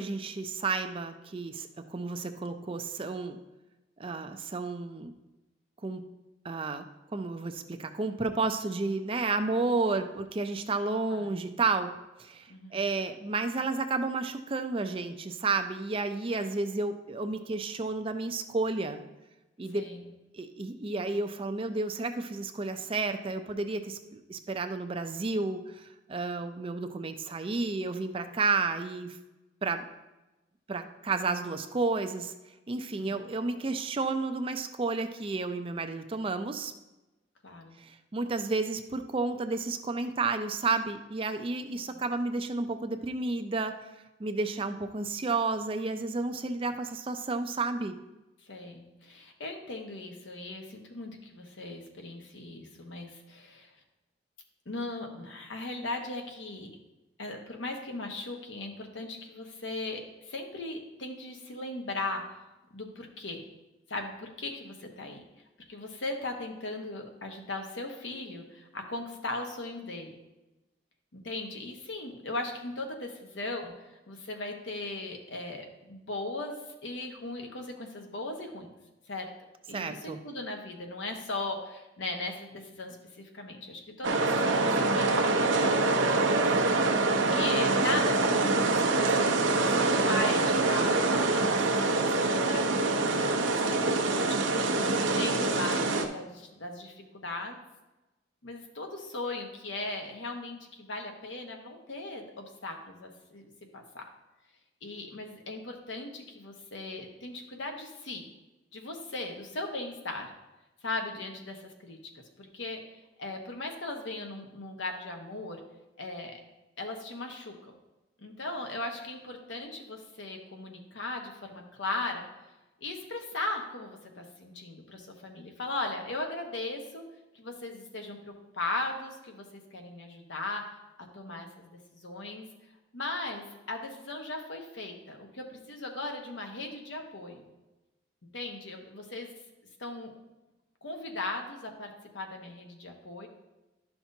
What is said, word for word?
a gente saiba que, s- como você colocou, são, ah, são com, ah, como eu vou explicar, com o propósito de, né, amor, porque a gente tá longe e tal. Uhum. É, mas elas acabam machucando a gente, sabe? E aí, às vezes, eu, eu me questiono da minha escolha. E, de- Sim. e, e- e aí eu falo, meu Deus, será que eu fiz a escolha certa? Eu poderia ter es- esperado no Brasil, ah, o meu documento sair, eu vim pra cá e para para casar as duas coisas. Enfim, eu, eu me questiono de uma escolha que eu e meu marido tomamos. Claro. Muitas vezes por conta desses comentários, sabe? E aí isso acaba me deixando um pouco deprimida, me deixar um pouco ansiosa e às vezes eu não sei lidar com essa situação, sabe? Sei. Eu entendo isso e eu sinto muito que você experiencie isso, mas no a realidade é que, eh, por mais que machuque, é importante que você sempre tente se lembrar do porquê, sabe, por que que você tá aí. Porque você tá tentando ajudar o seu filho a conquistar os sonhos dele. Entende? E sim, eu acho que em toda decisão você vai ter, eh, boas e ruim e consequências boas e ruins, certo? E isso em Certo. tudo na vida, não é só, né, nessa decisão especificamente. Acho que toda decisão que você toma vai ter boas e ruins, e nada como uma consequência que você não vai tirar uma decisão que seja maravilhosa para você, que te livre, claro, das das dificuldades, mas todo sonho que é realmente que vale a pena, vão ter obstáculos a se se passar. E mas é importante que você tente cuidar de si, de você, do seu bem-estar, sabe, diante dessas críticas, porque, eh, por mais que elas venham num num lugar de amor, eh, elas te machucam. Então, eu acho que é importante você comunicar de forma clara e expressar como você está se sentindo para sua família. Fala: "Olha, eu agradeço que vocês estejam preocupados, que vocês querem me ajudar a tomar essas decisões, mas a decisão já foi feita. O que eu preciso agora é de uma rede de apoio, entende? Eu Vocês estão convidados a participar da minha rede de apoio,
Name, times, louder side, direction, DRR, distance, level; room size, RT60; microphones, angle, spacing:
voice 1, 0.0-3.4 4.0-5.1 5.8-6.0 6.4-6.8 7.1-11.9 12.2-19.0 19.6-19.9 20.3-29.2 29.6-29.8 30.7-32.3 32.7-36.7 37.8-43.7 44.2-48.0 79.7-80.2, right 3 dB, 30° right, 8 dB, 0.4 m, -31 dB
voice 2, 11.1-11.4 12.5-12.8 19.7-20.1 33.0-33.2 37.4-37.8 41.7-42.0 48.4-53.7 54.7-56.8 57.2-62.2 62.7-63.4 63.9-65.2 65.7-70.1 71.1-78.7 79.1-79.3 79.7-86.2 86.9-97.6 98.4-104.0 104.8-108.3 108.7-110.3 110.8-115.6 116.0-116.4 116.8-117.7 118.2-122.2 122.8-127.0 127.3-130.6 131.1-132.5 132.9-137.4 138.3-139.3 139.8-140.1 140.8-143.3, left 2 dB, 80° left, 3 dB, 1.1 m, -38 dB
sound 1, 84.0-96.0, right 2 dB, 85° right, 0.8 m, -25 dB
11.5 x 5.8 x 2.7 m, 1.0 s
head